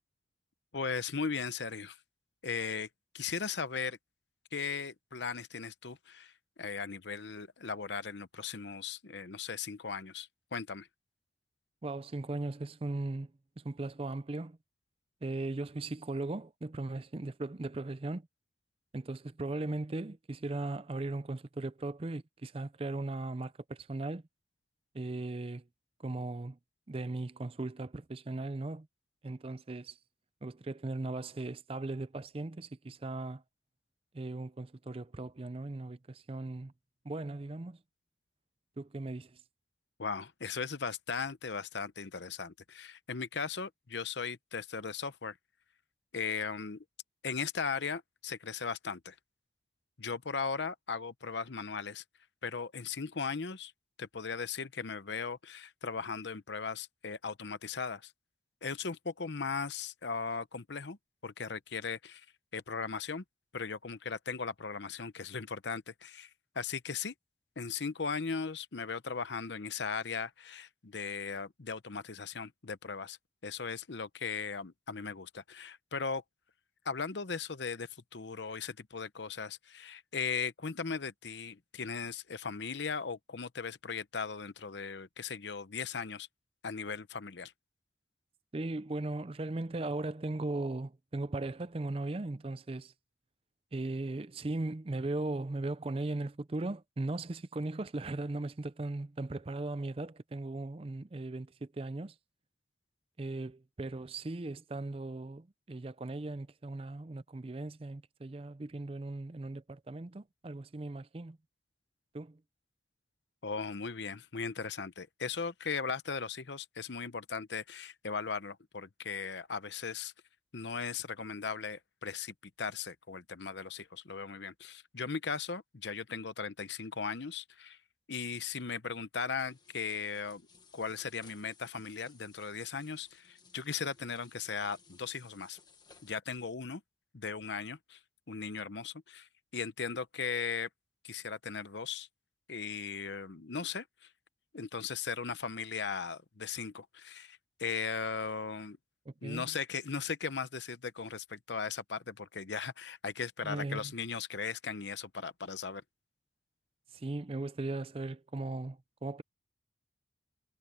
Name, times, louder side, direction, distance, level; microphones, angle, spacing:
voice 1, 0.7-2.0 2.4-2.9 3.1-4.0 4.5-6.3 6.6-10.9 40.0-45.4 46.1-46.8 47.2-49.2 50.0-52.0 52.4-53.7 54.0-58.1 58.6-61.0 61.2-62.3 62.5-63.2 63.5-66.3 66.5-67.1 67.6-73.2 73.4-76.2 76.8-86.3 86.6-87.5 113.4-120.1 120.5-127.8 128.1-130.4 130.7-135.6 136.0-136.8 137.1-138.0 138.3-140.7 141.0-142.1 142.5-143.8 144.5-148.8 149.2-155.8, left 5 dB, 70° left, 0.8 m, -38 dB
voice 2, 11.8-14.6 15.2-18.3 18.9-24.2 24.9-25.7 26.0-26.6 26.9-28.9 29.2-30.0 30.4-33.4 34.1-36.7 37.0-37.8 38.8-39.4 88.5-92.9 93.7-102.2 103.2-111.4 112.1-112.4 149.1-149.5 153.4-153.9 156.9-159.2, right 2 dB, 30° right, 0.5 m, -38 dB
sound 1, 129.4-136.2, left 5 dB, 20° left, 1.4 m, -61 dB
head